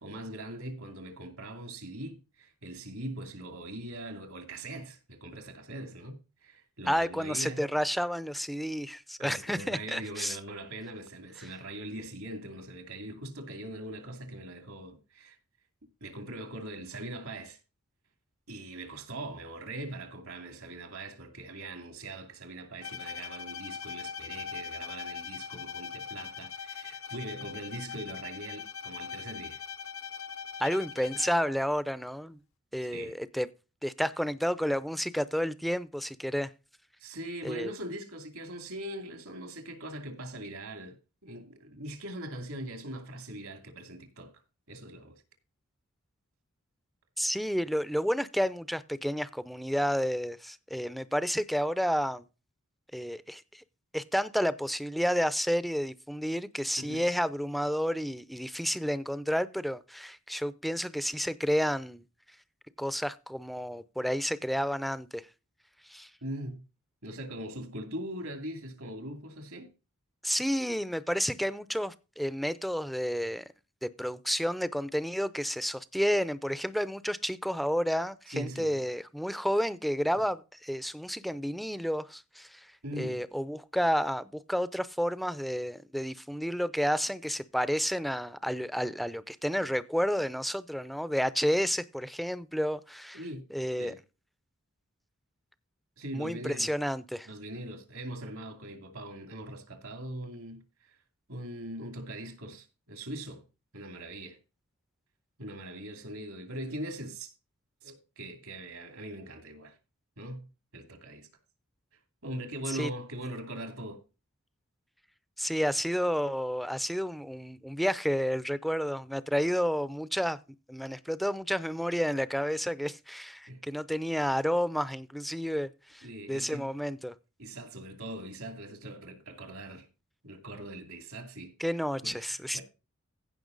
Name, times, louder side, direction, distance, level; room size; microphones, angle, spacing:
voice 1, 0.0-7.6 9.2-15.4 16.0-17.6 18.5-29.6 32.8-33.1 37.0-44.3 44.7-45.2 56.8-57.1 66.2-66.6 67.0-69.7 78.3-78.8 82.8-83.2 93.1-93.4 93.8-94.0 96.0-96.7 97.3-100.6 101.3-103.4 103.7-104.4 105.4-107.3 107.8-109.8 110.2-110.5 110.7-111.3 112.2-114.0 123.5-123.6 126.0-126.7 127.4-129.9 130.2-131.6 132.0-132.6, right 1 dB, 75° right, 2.6 m, -41 dB
voice 2, 6.9-10.4 30.6-32.4 32.7-33.5 33.8-36.5 37.4-37.7 47.2-52.2 52.9-53.6 53.9-62.0 62.8-65.2 65.9-66.1 70.2-73.4 73.8-82.7 83.0-93.2 93.5-93.9 96.1-97.3 112.7-112.9 115.4-120.4 120.7-127.1 131.6-132.6, equal, ahead, 0.5 m, -31 dB
Bowed string instrument, 22.8-31.6, left 6 dB, 65° left, 0.8 m, -41 dB
15.5 x 5.7 x 3.9 m
head